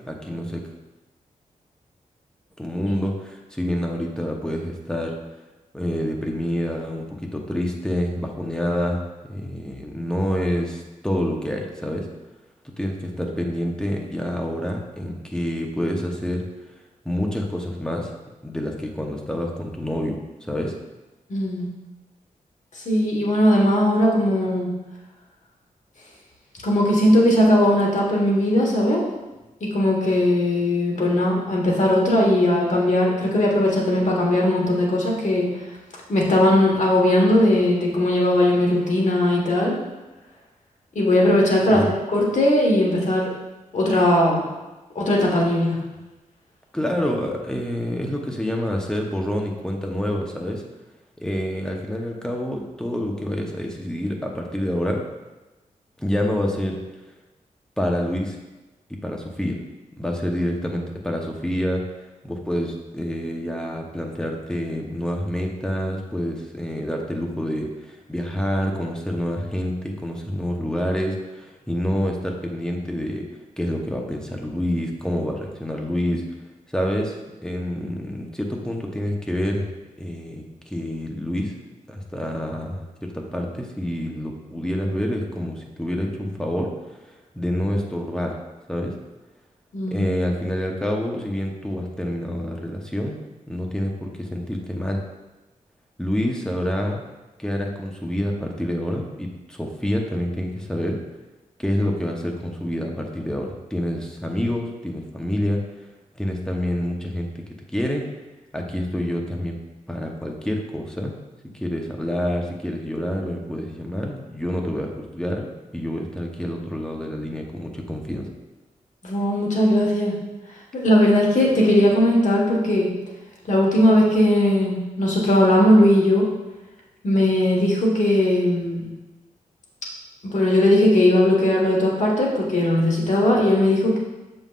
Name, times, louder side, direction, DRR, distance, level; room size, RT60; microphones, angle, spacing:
voice 1, 0.1-0.6 2.6-5.1 5.7-7.0 7.3-9.0 9.3-12.1 12.8-16.4 17.0-18.1 18.4-20.2 20.5-20.8 41.7-41.9 46.7-50.6 51.2-55.0 56.0-56.8 57.8-58.4 59.0-59.6 60.0-61.8 62.2-73.2 73.6-76.2 76.7-77.2 77.4-79.7 80.0-81.5 81.9-86.7 87.1-88.4 88.7-88.9 89.9-93.2 93.5-95.0 96.0-97.0 97.4-101.0 101.6-105.6 106.1-107.3 107.7-108.0 108.5-109.6 109.9-111.1 111.6-118.3, equal, 5° left, 1 dB, 1.0 m, -27 dB
voice 2, 21.3-21.7 22.7-24.7 26.6-29.1 29.6-35.5 36.1-39.8 40.9-41.9 42.1-43.3 43.7-44.4 44.9-45.8 89.7-90.0 119.0-120.2 120.7-122.9 123.5-126.3 127.0-128.9 130.2-134.0, left 1 dB, 60° left, -2 dB, 1.6 m, -19 dB
7.0 x 5.4 x 2.5 m, 1.1 s
cardioid pair, 80°, 14 cm